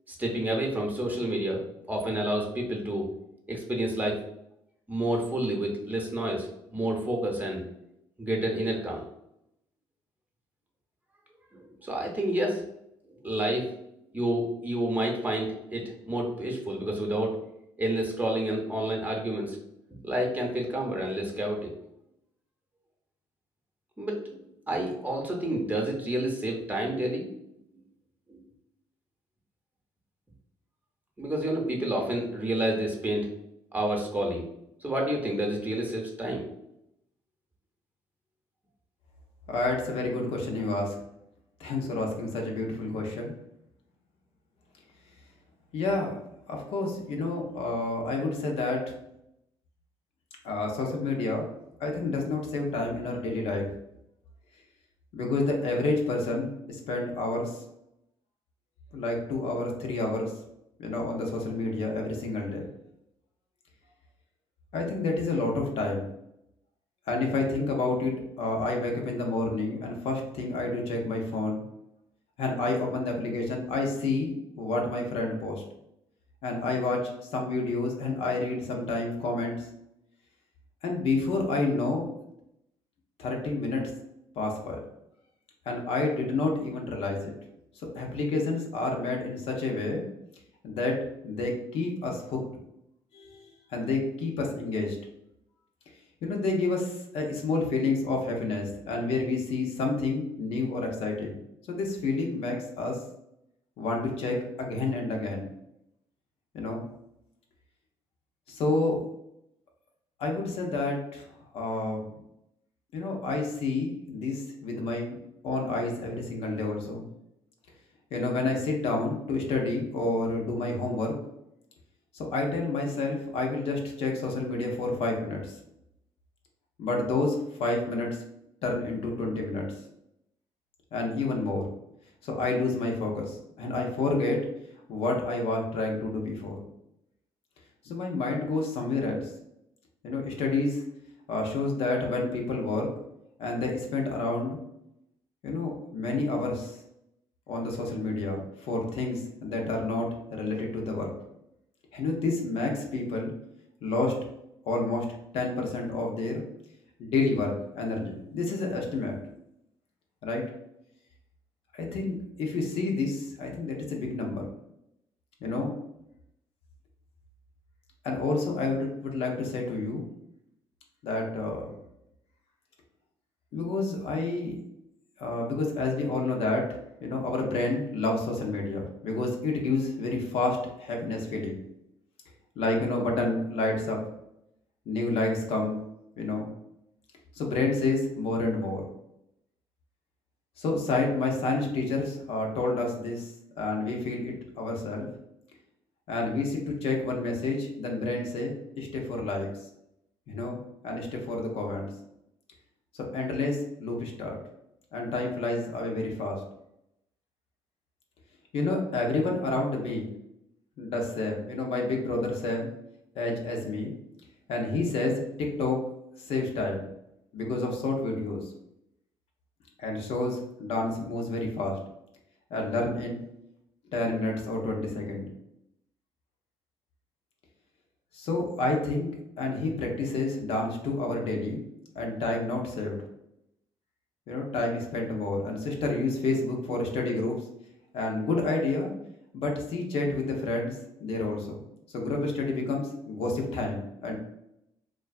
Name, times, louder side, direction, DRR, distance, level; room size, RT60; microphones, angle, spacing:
voice 1, 0.1-1.6 1.9-3.1 3.5-4.1 4.9-7.6 8.2-9.0 11.5-12.6 13.2-13.6 14.1-17.4 17.8-19.6 20.0-21.7 24.0-27.3 31.2-33.3 33.7-34.5 34.8-36.4, right 1 dB, 15° right, 0 dB, 0.7 m, -29 dB
voice 2, 39.5-41.0 41.6-43.3 45.7-46.2 46.5-48.9 50.4-51.5 51.8-53.7 55.1-57.6 58.9-60.3 60.8-62.7 64.7-66.1 67.1-71.7 72.4-74.3 74.6-75.6 76.4-79.7 80.8-82.1 83.2-83.9 84.4-84.8 85.7-87.3 87.9-90.0 90.6-92.4 93.1-95.0 96.2-101.4 101.7-103.0 103.8-105.4 106.5-106.8 108.5-109.0 110.2-111.2 111.5-112.1 112.9-115.2 115.4-117.1 118.1-121.2 122.1-125.5 126.8-128.2 128.6-129.7 130.9-131.7 132.2-134.5 134.9-136.6 137.8-139.3 140.0-140.8 141.3-142.9 143.4-144.6 145.4-146.8 147.5-151.1 151.9-153.3 153.8-154.2 154.7-155.1 155.3-156.4 157.0-159.2 160.2-160.4 161.7-164.5 165.4-165.7 168.0-170.0 171.0-171.8 173.5-174.6 175.2-181.6 182.6-184.0 184.9-185.8 186.2-186.5 187.4-188.8 190.6-195.1 196.1-199.5 200.3-201.9 202.9-204.4 204.9-206.4 208.5-210.1 210.8-212.7 213.2-213.9 214.5-215.8 216.2-216.9 217.3-218.5 219.8-221.8 222.5-223.2 223.9-225.3 228.1-231.6 232.0-233.0 234.3-237.4 237.9-238.9 239.3-241.6 241.9-244.2, left 3 dB, 75° left, 1 dB, 0.6 m, -29 dB
2.4 x 2.2 x 2.3 m, 0.80 s
supercardioid pair, 70°, 10 cm